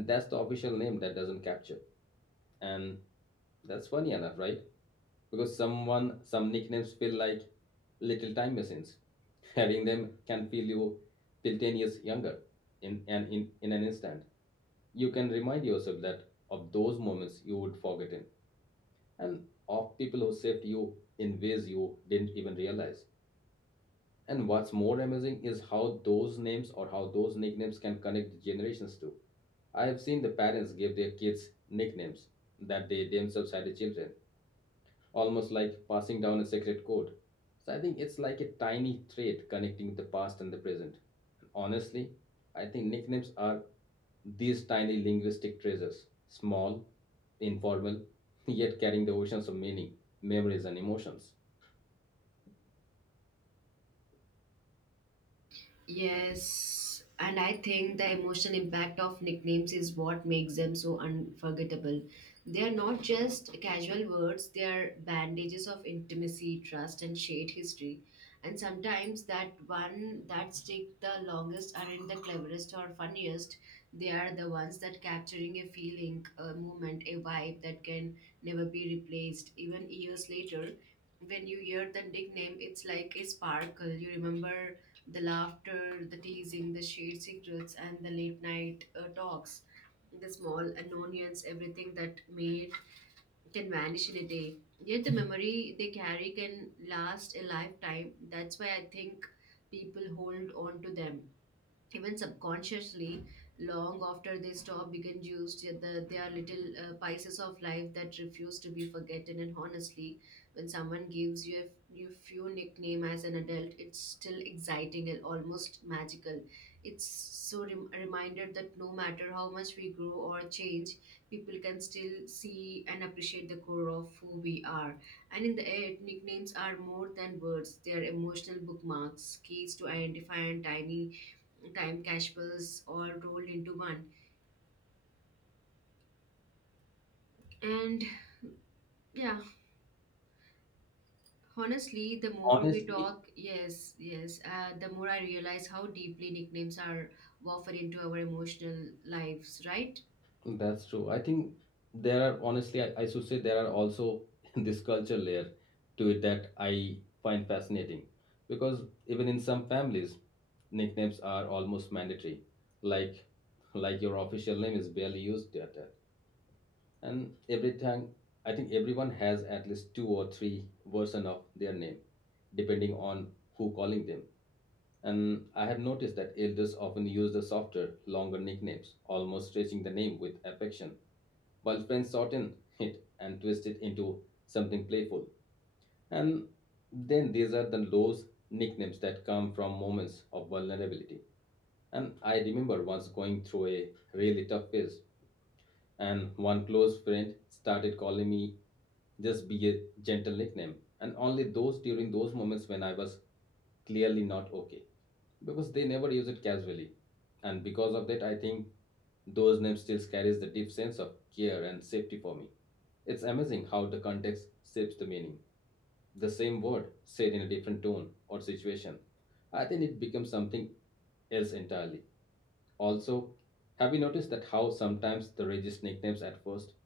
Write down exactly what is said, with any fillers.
That's the official name that doesn't capture. And that's funny enough, right? Because someone some nicknames feel like little time machines. Having them can feel you feel ten years younger in an in, in an instant. You can remind yourself that of those moments you would forgotten, and of people who saved you in ways you didn't even realize. And what's more amazing is how those names or how those nicknames can connect generations too. I have seen the parents give their kids nicknames that they themselves had as children, almost like passing down a secret code. So I think it's like a tiny thread connecting the past and the present. Honestly, I think nicknames are these tiny linguistic treasures, small, informal, yet carrying the oceans of meaning, memories, and emotions. Yes, and I think the emotional impact of nicknames is what makes them so unforgettable. They are not just casual words, they are bandages of intimacy, trust, and shared history. And sometimes that one that stick the longest aren't the cleverest or funniest. They are the ones that capturing a feeling, a moment, a vibe that can never be replaced. Even years later, when you hear the nickname, it's like a sparkle. You remember the laughter, the teasing, the shared secrets, and the late night uh, talks, the small annoyance, everything that made can vanish in a day. Yet the memory they carry can last a lifetime. That's why I think people hold on to them even subconsciously long after they stop being used. Yeah, the, they are little uh, pieces of life that refuse to be forgotten. And honestly, when someone gives you a you few nickname as an adult, it's still exciting and almost magical. It's so rem- a reminder that no matter how much we grow or change, people can still see and appreciate the core of who we are. And in the end, nicknames are more than words. They are emotional bookmarks, keys to identify, and tiny time capsules all rolled into one. And yeah, honestly, the more we Honestly, talk, yes, yes, uh, the more I realize how deeply nicknames are woven into our emotional lives, right? that's true. I think there are, honestly, I, I should say there are also this culture layer to it that I find fascinating. Because even in some families, nicknames are almost mandatory. Like, like your official name is barely used at that. And every time, I think everyone has at least two or three version of their name, depending on who calling them. And I have noticed that elders often use the softer, longer nicknames, almost stretching the name with affection, while friends shorten it and twist it into something playful. And then these are the those nicknames that come from moments of vulnerability. And I remember once going through a really tough phase, and one close friend started calling me just be a gentle nickname, and only those during those moments when I was clearly not okay, because they never use it casually. And because of that, I think those names still carries the deep sense of care and safety for me. It's amazing how the context shapes the meaning. The same word said in a different tone or situation, I think it becomes something else entirely. Also, have you noticed that how sometimes the religious nicknames at first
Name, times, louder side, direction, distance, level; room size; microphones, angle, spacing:
voice 1, 0.0-1.8 2.6-3.0 3.6-4.6 5.3-7.5 8.0-8.9 9.4-11.0 11.4-12.4 12.8-14.2 14.9-16.2 16.5-18.2 19.2-19.4 19.7-23.0 24.3-29.1 29.7-32.2 32.6-34.1 35.1-37.1 37.7-40.9 41.5-42.1 42.5-43.6 44.2-46.0 46.3-46.8 47.4-48.0 48.5-49.9 50.2-51.3 142.4-143.0 150.4-151.5 151.9-154.3 154.5-155.5 156.0-157.0 157.2-158.0 158.5-160.2 160.7-162.4 162.8-163.2 163.7-165.9 167.0-168.1 168.4-172.0 172.5-173.3 173.6-174.2 175.0-180.9 181.6-182.5 182.8-182.9 183.2-184.2 184.5-185.3 186.1-186.4 186.9-188.3 188.5-191.2 191.9-195.0 196.0-197.4 197.6-198.5 199.2-203.2 203.9-204.8 205.4-206.9 207.4-208.6 209.3-212.5 213.1-214.4 214.7-215.4 216.1-219.0 219.5-220.7 221.3-222.0 222.8-223.3 223.8-226.7, left 2 dB, 25° left, 0.3 m, -34 dB
voice 2, 55.5-80.9 81.2-84.7 85.1-93.1 93.5-94.5 94.8-99.2 99.4-101.2 101.9-134.3 137.6-138.5 139.1-139.6 141.6-149.9, right 3 dB, 85° right, 0.6 m, -38 dB
3.3 x 2.2 x 3.8 m
head